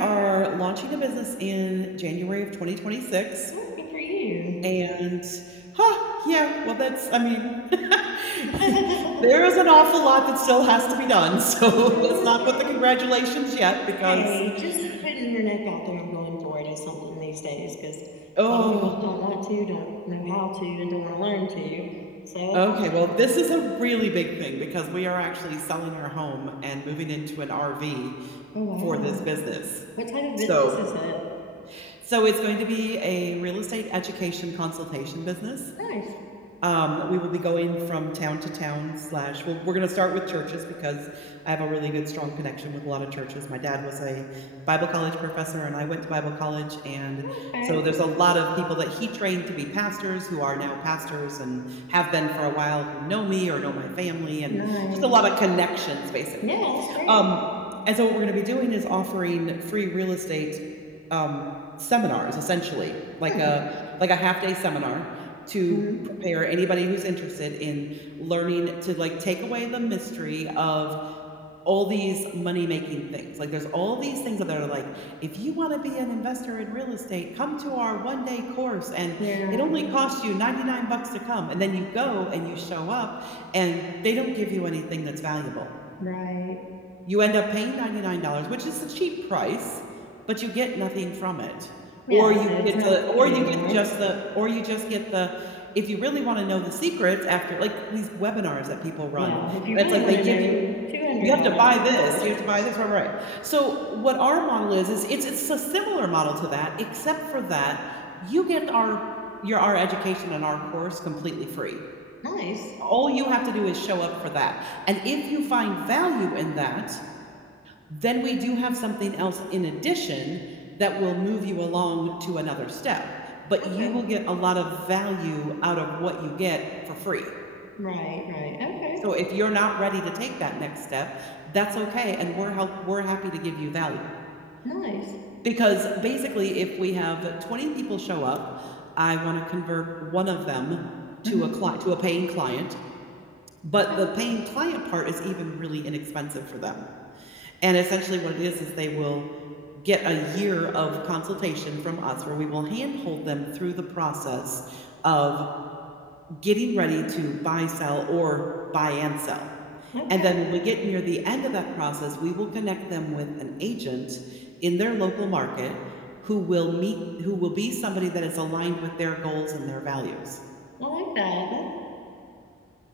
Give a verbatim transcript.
are launching a business in January of twenty twenty-six. Oh, good for you. And, huh, yeah, well, that's, I mean, there is an awful lot that still has to be done. So let's not put the congratulations yet because, Hey, just putting your neck out there and going for it is something these days because a lot of people oh, don't want to, don't know how to, and don't want to learn to. So, okay, well, this is a really big thing because we are actually selling our home and moving into an R V oh for this wow. business. What type of business is So, it? so it's going to be a real estate education consultation business. Nice. Um, we will be going from town to town slash, well, we're going to start with churches because I have a really good, strong connection with a lot of churches. My dad was a Bible college professor and I went to Bible college. And so Okay. there's a lot of people that he trained to be pastors who are now pastors and have been for a while who know me or know my family and just a lot of Nice. connections basically. Yeah, that's great. Um, and so what we're going to be doing is offering free real estate um, seminars, essentially, like Hmm. a like a half day seminar to Hmm. prepare anybody who's interested in learning to like take away the mystery of all these money making things. Like there's all these things that are like, if you want to be an investor in real estate, come to our one day course and it Yeah. only costs you ninety-nine bucks to come. And then you go and you show up and they don't give you anything that's valuable. Right. You end up paying ninety-nine dollars which is a cheap price, but you get nothing from it. Or Yeah, you it's get not the, or you get right? just the, or you just get the, if you really want to know the secrets after, like these webinars that people run, Yeah, if you it's really like want they to give you, know, you have to buy this, you have to buy this, right, right. So what our model is, is it's, it's a similar model to that, except for that you get our, your, our education and our course completely free. Nice. All you have to do is show up for that. And if you find value in that, then we do have something else in addition that will move you along to another step. But you will Okay. get a lot of value out of what you get for free. Right, right. Okay. So if you're not ready to take that next step, that's okay, and we're help, we're happy to give you value. Nice. Because basically, if we have twenty people show up, I want to convert one of them to a hmm cli- to a paying client. But the paying client part is even really inexpensive for them. And essentially what it is is they will get a year of consultation from us where we will handhold them through the process of getting ready to buy, sell, or buy and sell. And then Okay. when we get near the end of that process, we will connect them with an agent in their local market who will meet, who will be somebody that is aligned with their goals and their values. I like that. That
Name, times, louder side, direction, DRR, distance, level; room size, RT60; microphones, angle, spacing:
voice 1, 0.0-3.5 4.6-8.6 8.9-14.3 14.7-15.1 18.4-18.9 22.5-28.4 28.8-29.6 30.5-30.8 31.7-35.6 36.6-56.6 56.8-57.4 57.9-60.5 61.1-61.5 61.8-63.6 64.0-65.0 65.5-70.9 71.7-85.7 87.1-89.6 90.3-91.7 92.1-99.4 99.7-100.6 101.2-107.8 108.2-109.0 109.4-111.8 112.8-117.0 117.7-120.4 120.8-123.0 123.4-126.6 126.9-127.3 129.0-134.1 135.4-140.8 141.2-142.7 143.6-146.8 147.2-149.2 149.8-155.5 156.3-158.4 158.7-159.5 160.1-165.8 166.2-170.4, right 2 dB, 35° right, 5 dB, 1.6 m, -25 dB
voice 2, 3.5-4.6 8.5-9.0 11.6-12.8 14.0-14.8 15.0-17.9 18.5-21.8 22.3-23.1 28.5-29.2 30.0-31.2 35.8-36.1 47.2-47.8 54.5-55.1 56.4-57.2 63.3-63.5 65.7-66.0 79.2-79.7 86.0-86.6 92.1-92.9 93.2-93.8 99.2-100.6 100.9-101.6 101.9-102.2 112.2-112.7 123.6-124.0 127.8-129.0 134.6-135.1 141.2-141.5 143.7-144.0 159.9-160.3 170.8-171.7, left 2 dB, 70° left, 3 dB, 2.3 m, -28 dB
23.0 x 18.0 x 9.0 m, 2.5 s
head